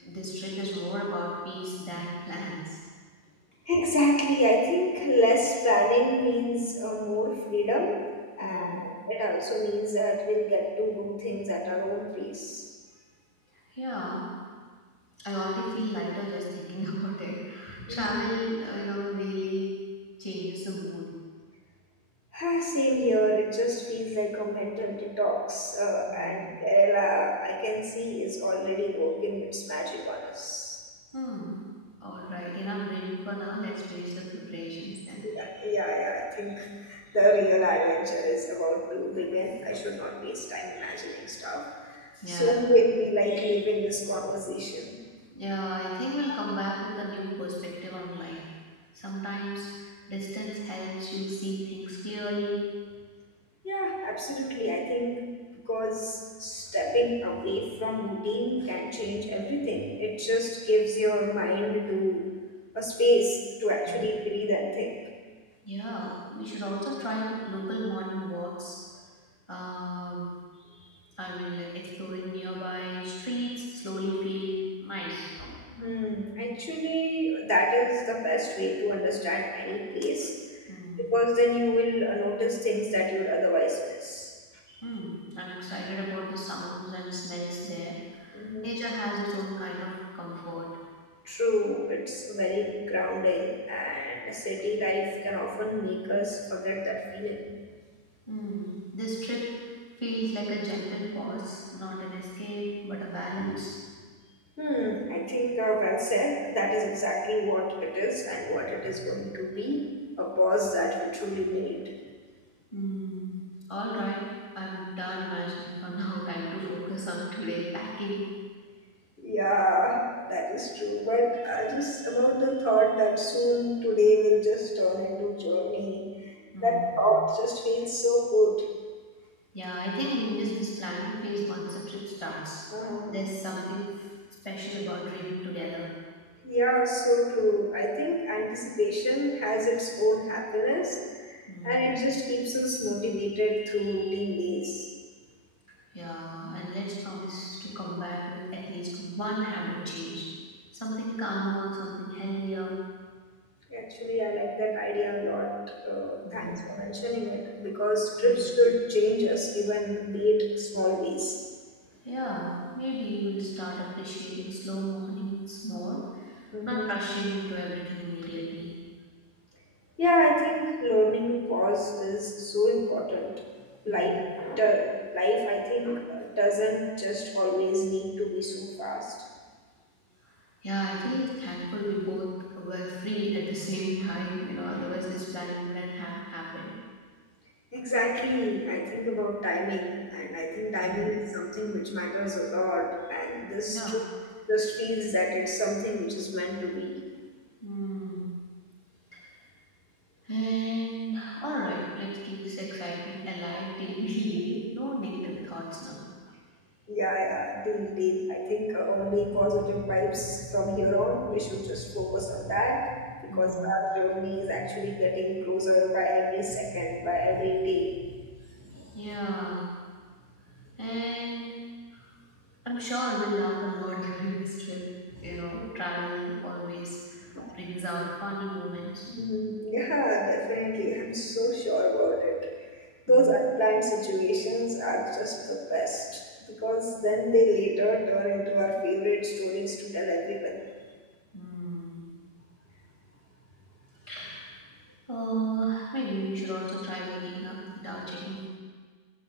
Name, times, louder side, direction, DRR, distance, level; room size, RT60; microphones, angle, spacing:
voice 1, 0.0-2.8 8.4-8.9 13.7-14.3 15.2-19.8 20.2-21.1 26.1-26.5 31.1-31.6 32.0-35.3 42.2-42.6 45.3-48.4 48.9-52.6 63.9-64.1 65.6-68.8 69.5-70.3 71.2-75.3 80.7-81.1 84.8-90.7 98.3-99.7 100.0-103.8 112.0-112.1 112.7-113.4 113.7-118.2 126.5-127.1 129.5-134.1 134.4-135.9 141.5-141.9 145.9-150.3 150.7-152.8 156.2-156.7 158.2-158.4 162.0-168.7 173.9-174.1 180.2-180.3 180.6-186.7 190.8-191.1 193.7-194.0 197.6-198.3 199.1-199.2 200.2-206.0 213.3-213.6 218.9-219.7 220.8-221.5 221.9-222.0 222.6-224.9 225.2-229.1 233.1-233.3 241.3-242.1 244.0-244.5 245.1-248.5, equal, 20° left, -6 dB, 7.1 m, -34 dB
voice 2, 3.7-8.0 8.4-12.6 17.9-18.2 22.3-30.8 35.2-45.0 53.6-55.2 55.7-62.2 62.7-65.0 75.4-80.8 81.1-84.3 84.7-84.9 88.3-88.7 91.2-97.5 104.6-109.8 110.2-111.9 119.2-128.6 132.7-133.2 136.4-141.0 141.2-144.9 153.7-155.5 155.8-161.4 166.5-166.9 170.0-173.3 173.8-179.2 187.7-194.0 194.5-197.0 206.9-212.9 213.2-217.9 218.6-219.1 227.3-227.5 229.1-232.4 233.1-240.6, equal, 35° left, 0 dB, 4.9 m, -27 dB
21.0 x 15.0 x 9.2 m, 1.5 s
omnidirectional pair, 1.7 m